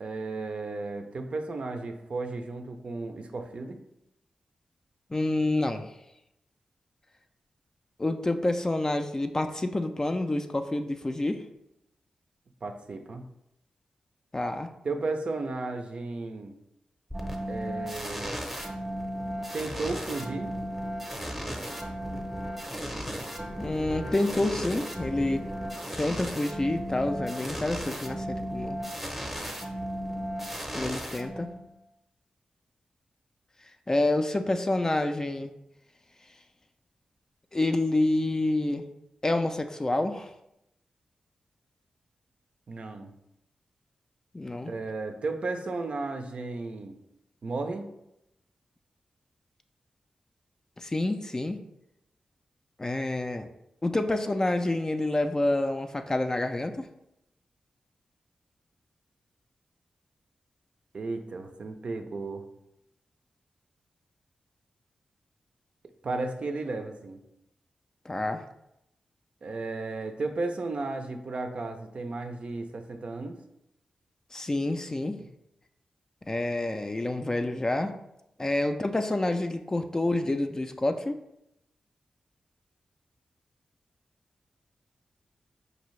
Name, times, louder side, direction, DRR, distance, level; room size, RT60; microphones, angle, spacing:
voice 1, 0.0-3.8 12.6-13.3 14.8-16.6 17.5-18.4 19.5-20.5 42.7-43.1 44.7-47.0 47.4-47.9 60.9-62.4 66.0-67.2 69.4-73.4, right 3 dB, 55° right, 6 dB, 0.5 m, -34 dB
voice 2, 5.1-5.9 8.0-11.4 14.3-14.7 23.6-25.5 26.0-28.8 30.7-31.5 33.9-35.5 37.5-38.8 39.2-40.3 44.3-44.7 50.8-51.6 52.8-53.5 53.8-56.9 68.1-68.4 74.3-75.2 76.3-77.9 78.4-81.1, left 2 dB, 25° left, 7 dB, 0.3 m, -28 dB
sound 1, 17.1-31.7, equal, 5° right, 0.7 m, -35 dB
4.9 x 2.7 x 3.1 m, 0.83 s
cardioid pair, 70°, 2 cm